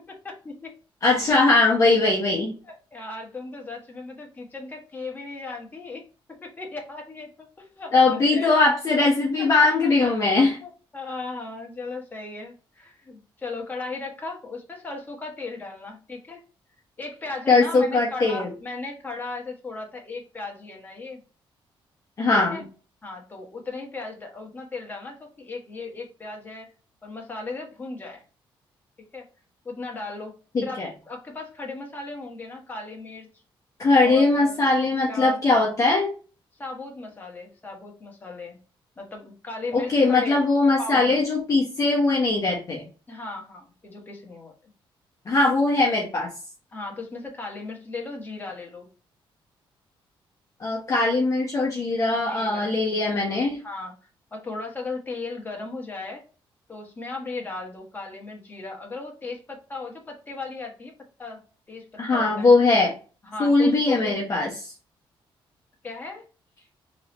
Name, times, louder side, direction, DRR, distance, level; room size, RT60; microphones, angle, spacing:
voice 1, 0.1-0.7 1.2-1.3 2.6-6.0 6.4-8.5 9.4-16.4 17.0-21.2 22.3-22.7 23.0-26.7 27.0-28.2 29.1-29.2 29.6-30.3 30.6-33.3 34.0-34.6 34.9-35.4 36.6-38.6 39.0-40.4 40.8-41.2 43.1-44.5 46.7-48.9 52.3-52.7 53.6-54.0 54.3-56.2 56.7-60.9 61.2-61.4 61.7-62.6 63.3-64.2 65.8-66.2, left 3 dB, 20° left, 0 dB, 1.3 m, -36 dB
voice 2, 1.0-2.5 7.9-10.5 17.5-18.5 22.2-22.6 30.5-30.9 33.8-36.1 39.7-42.8 45.3-46.3 50.6-53.6 62.0-62.9 63.4-64.5, left 3 dB, 35° left, -2 dB, 1.0 m, -20 dB
3.7 x 3.0 x 2.9 m, 0.35 s
cardioid pair, 135°, 9 cm